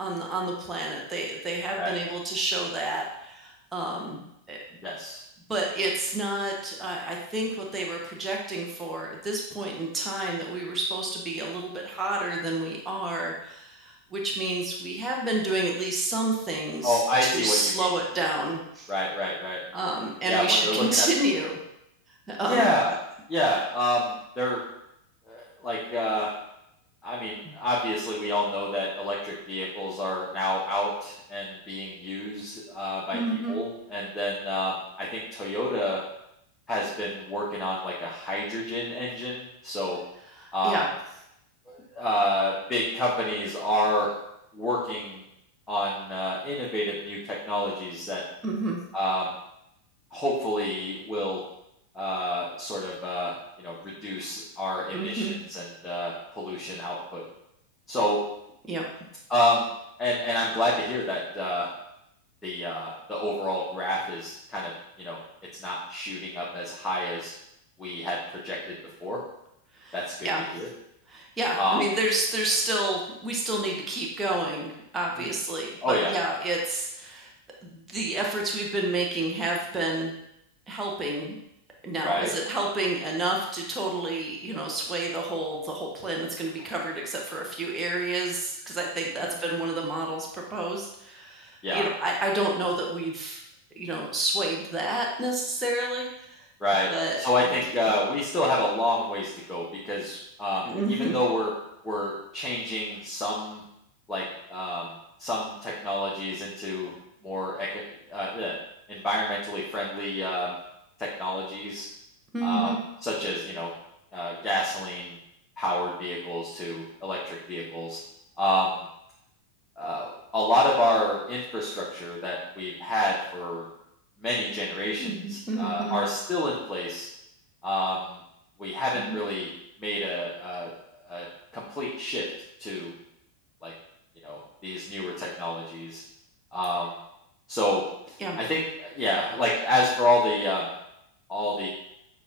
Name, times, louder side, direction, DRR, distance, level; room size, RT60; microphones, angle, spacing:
voice 1, 0.0-4.6 5.5-18.9 19.7-21.5 22.3-22.7 23.5-23.6 27.4-27.5 33.1-33.6 40.4-40.9 48.4-48.8 54.9-55.4 58.7-58.9 69.8-70.0 70.2-70.4 71.1-77.3 77.6-80.1 80.7-81.4 81.8-93.4 93.8-96.5 96.9-97.2 100.6-101.2 112.3-112.8 125.0-126.0 128.9-129.2 138.2-138.4, right 2 dB, 15° right, -2 dB, 0.8 m, -29 dB
voice 2, 4.8-5.2 16.8-17.9 18.9-19.6 20.3-21.1 22.5-22.9 23.3-24.6 25.3-26.3 27.0-33.2 33.5-36.0 36.7-40.0 40.5-40.8 41.7-44.1 44.5-45.2 45.7-48.2 48.9-49.3 50.1-51.4 51.9-57.2 57.9-58.2 59.3-59.7 60.0-61.7 62.4-64.7 65.0-65.2 65.6-67.3 67.8-68.7 69.0-69.2 69.9-70.1 70.5-70.7 71.6-71.8 75.2-75.3 75.8-76.1 82.0-82.3 86.6-86.7 91.6-91.8 96.6-96.9 97.2-101.5 101.8-103.6 104.1-104.9 105.2-106.9 107.2-108.5 108.9-110.6 111.0-111.9 112.4-112.7 113.0-113.7 114.1-115.2 115.6-118.0 118.4-118.8 119.8-123.7 124.2-127.1 127.6-128.2 128.6-129.5 129.8-130.7 131.0-131.3 131.5-132.2 132.6-132.9 133.6-133.7 134.2-136.0 136.5-136.9 137.5-140.7 141.3-141.7, left 1 dB, 15° left, -6 dB, 0.9 m, -28 dB
6.7 x 2.4 x 2.6 m, 0.78 s
figure-of-eight pair, 90°, 0 cm